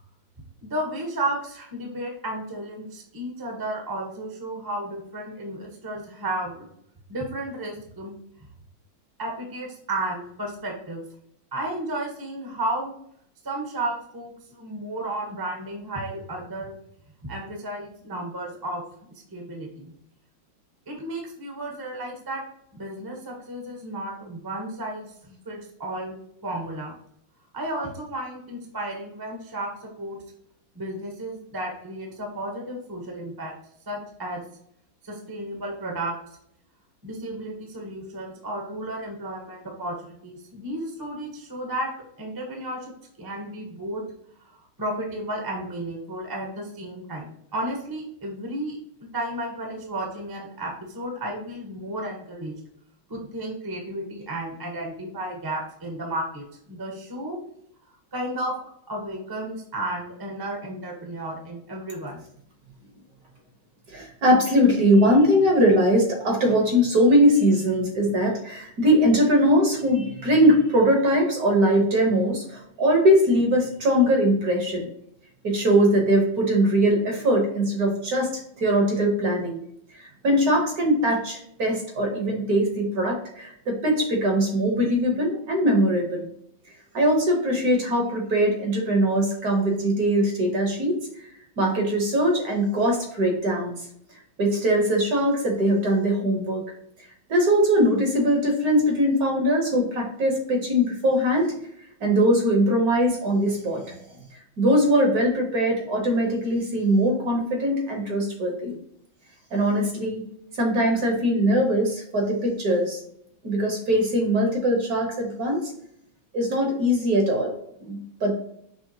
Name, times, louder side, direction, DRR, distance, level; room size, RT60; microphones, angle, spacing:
voice 1, 0.6-6.7 7.1-8.1 9.2-11.0 11.5-13.0 13.4-16.7 17.2-18.8 19.1-19.9 20.9-22.4 22.7-26.1 26.4-26.9 27.5-30.2 30.7-33.5 33.9-34.4 35.0-36.1 37.0-41.9 42.2-42.9 43.2-44.0 44.4-52.6 53.1-57.4 58.1-58.5 58.9-62.2, right 1 dB, 15° right, 0 dB, 0.7 m, -33 dB
voice 2, 63.9-74.9 75.4-78.3 78.6-79.6 80.0-86.2 86.9-91.3 91.6-93.8 94.4-96.6 97.3-101.5 102.0-104.0 104.6-108.8 109.5-110.2 110.6-113.0 113.4-115.7 116.3-117.5 117.8-118.4, equal, 55° right, 1 dB, 1.4 m, -21 dB
5.8 x 3.1 x 2.8 m, 0.72 s
omnidirectional pair, 2.2 m